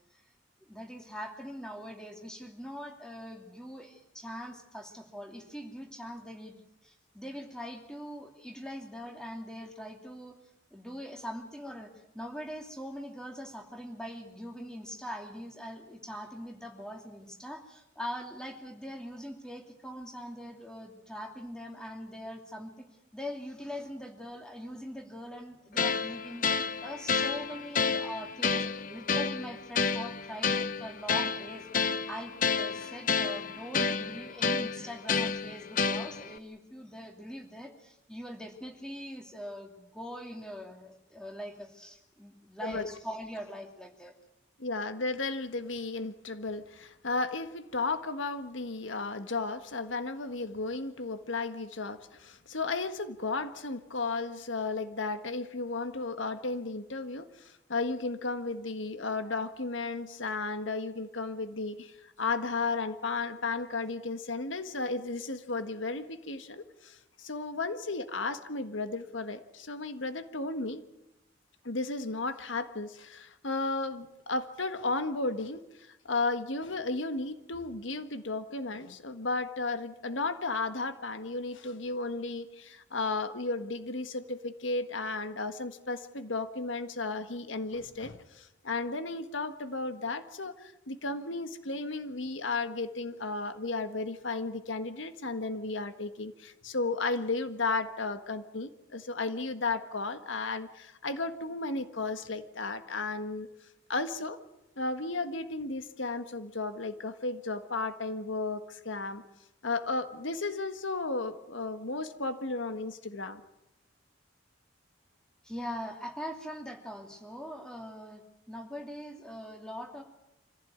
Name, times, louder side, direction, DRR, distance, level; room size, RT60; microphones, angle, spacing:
voice 1, 0.7-10.4 10.7-22.9 23.1-26.4 26.8-44.1 115.4-118.2 118.5-120.0, equal, 5° left, 4 dB, 2.8 m, -42 dB
sound 1, 25.8-36.4, left 5 dB, 45° left, 0.8 m, -30 dB
voice 2, 42.6-42.9 44.6-70.8 71.6-103.5 103.9-104.4 104.8-109.2 109.6-113.4, left 3 dB, 85° left, 10 dB, 1.5 m, -34 dB
25.5 x 15.5 x 9.4 m, 0.89 s
head